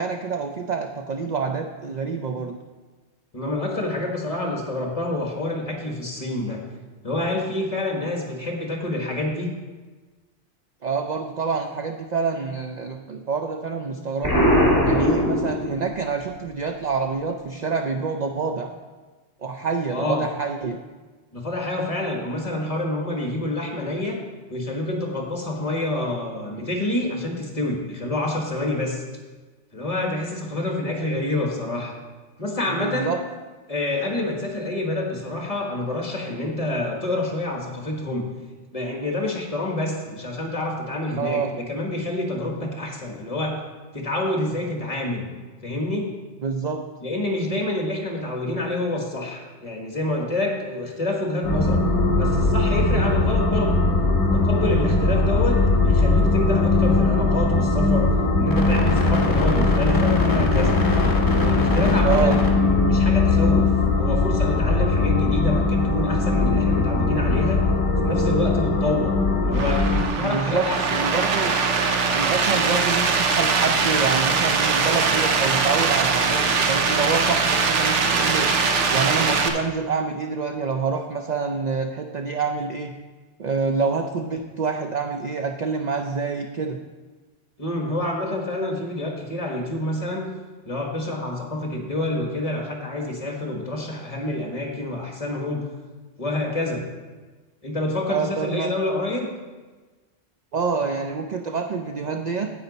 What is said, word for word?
معينه كده او في تقاليد وعادات غريبه برضه. انا من اكتر الحاجات بصراحه اللي استغربتها هو حوار الاكل في الصين ده، اللي هو هل في فعلا ناس بتحب تاكل الحاجات دي؟ اه برضه طبعا الحاجات دي فعلا، آه، الحوار ده فعلا مستغرب. يعني مثلا هناك انا شفت فيديوهات لعربيات في الشارع بيبيعوا ضفادع وحيه، ضفادع اه حيه. ده فاضح حاجه فعلا. ومثلا حوار ان هم بيجيبوا اللحمه نيه ويخلوك انت تغطسها في ميه بتغلي عشان تستوي، بيخلوها عشر ثواني بس. اللي هو تحس ثقافتهم في الاكل غريبه بصراحه. بس عامه، بالظبط. آه، قبل ما تسافر اي بلد بصراحه انا برشح ان انت تقرا شويه عن ثقافتهم، لان ده مش احترام بس، مش عشان تعرف تتعامل هناك، ده اه كمان بيخلي تجربتك احسن، اللي هو تتعود ازاي تتعامل. فاهمني؟ بالظبط. لان مش دايما اللي احنا متعودين عليه هو الصح، يعني زي ما قلت لك واختلاف وجهات نظر، بس الصح يفرق عن الغلط برضه. تقبل الاختلاف دوت بيخليك تنجح اكتر في العلاقات والسفر، ان انت تعمل صحاب كمان مختلفه وهكذا. الاختلاف عامه اه مش حاجه تخوف، هو فرصه نتعلم حاجات جديده ممكن تكون احسن من اللي احنا متعودين عليها، وفي نفس الوقت نتطور. هو نعرف حاجات بالظبط احسن. برضه الأسهل برضه إن أنت تسأل حد، يعني مثلا في البلد ديت أو متعود على حاجات لو لو هو صاحبك مثلا ممكن تقول له يعني أنا المفروض أنزل أعمل إيه دلوقتي، لو هروح مثلا الحتة دي أعمل إيه، آه، لو هدخل بيت واحد أعمل إيه، أتكلم معاه إزاي كده. امم هو عامة فعلا في فيديوهات كتير على اليوتيوب مثلا اللي هو بتشرح عن ثقافة الدول وكده، لو حد عايز يسافر وبترشح أهم الأماكن وأحسنهم وهكذا. أنت بتفكر أه تسافر طيب أي ما دولة قريب؟ أه يعني ممكن تبعت لي الفيديوهات ديت.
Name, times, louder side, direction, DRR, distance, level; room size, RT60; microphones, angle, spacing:
voice 1, 0.0-2.6 10.8-14.4 14.8-18.7 19.4-20.8 32.7-33.2 41.2-41.5 42.6-42.7 46.4-46.8 62.0-62.4 70.2-71.6 72.1-78.6 78.9-82.9 83.4-86.8 98.1-98.7 100.5-102.5, right 5 dB, 50° right, 5 dB, 0.5 m, -27 dB
voice 2, 3.3-6.6 7.0-9.5 19.9-20.3 21.3-24.2 24.5-29.0 29.7-31.9 32.4-33.1 33.7-38.3 38.7-43.6 43.9-45.3 45.6-46.1 47.0-51.8 52.1-53.8 54.3-60.8 61.4-63.7 64.0-67.6 68.0-69.9 70.1-70.8 87.6-90.3 90.7-95.7 96.2-96.8 97.6-99.3, left 1 dB, 30° left, 0 dB, 1.5 m, -27 dB
Explosion, 14.2-16.1, equal, 15° right, 2.8 m, -20 dB
sound 1, 51.4-70.1, left 3 dB, 50° left, 1.7 m, -20 dB
sound 2, 69.5-79.5, right 5 dB, 85° right, 1.1 m, -22 dB
9.8 x 8.4 x 4.0 m, 1.3 s
omnidirectional pair, 1.2 m